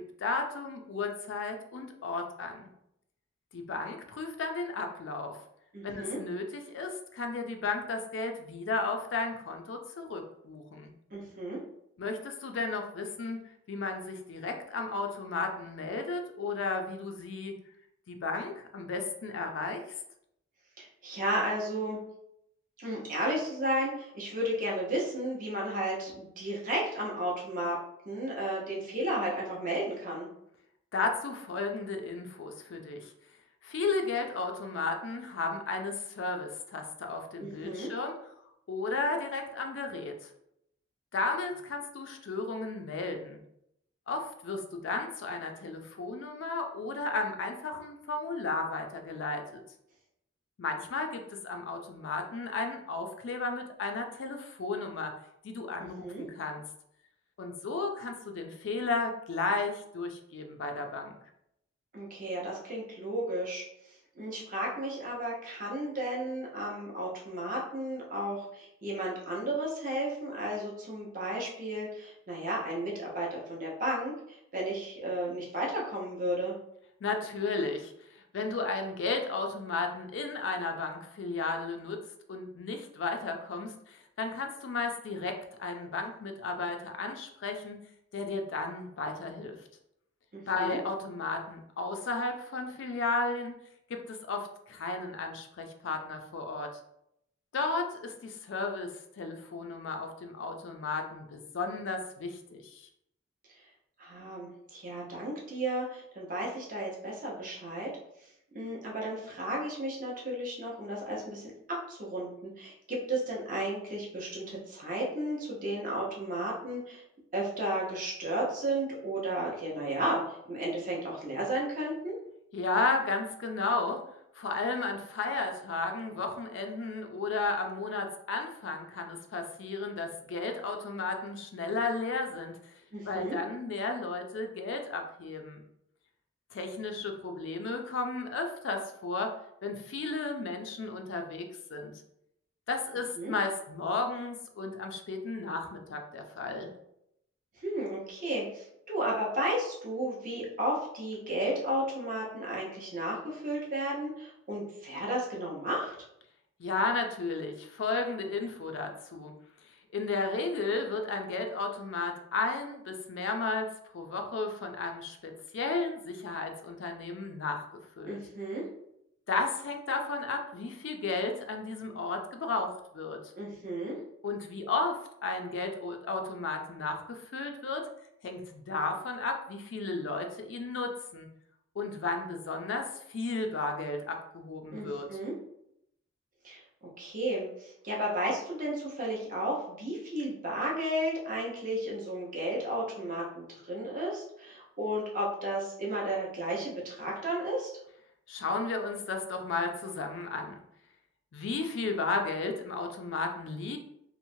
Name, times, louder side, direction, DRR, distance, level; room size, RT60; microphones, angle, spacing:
voice 1, 0.0-2.7 3.5-5.4 5.8-10.9 12.0-13.4 13.7-17.6 18.1-19.8 30.9-33.1 33.6-38.1 38.7-40.3 41.1-43.4 44.1-49.6 50.6-55.1 55.4-56.6 57.4-61.2 77.0-82.0 82.3-87.8 88.1-89.6 90.5-93.5 93.9-96.7 97.5-102.9 122.5-124.0 124.3-132.8 133.1-135.6 136.5-139.3 139.6-141.5 141.7-141.9 142.7-146.7 156.6-159.3 159.9-167.6 168.0-168.2 169.3-173.2 174.2-177.9 178.2-181.3 181.8-185.1 198.3-200.6 201.3-203.8, left 3 dB, 85° left, 5 dB, 0.4 m, -34 dB
voice 2, 5.7-6.2 11.1-11.6 20.8-22.0 22.8-27.8 28.1-30.3 37.4-37.9 55.8-56.2 61.9-63.6 64.2-76.5 90.3-90.8 104.0-107.9 108.5-111.4 111.7-117.0 117.3-122.2 132.9-133.4 143.2-143.3 147.6-155.9 168.1-168.6 173.4-174.0 184.7-185.3 186.4-186.6 187.0-197.7, right 1 dB, 45° right, -2 dB, 0.7 m, -33 dB
2.9 x 2.0 x 2.6 m, 0.76 s
head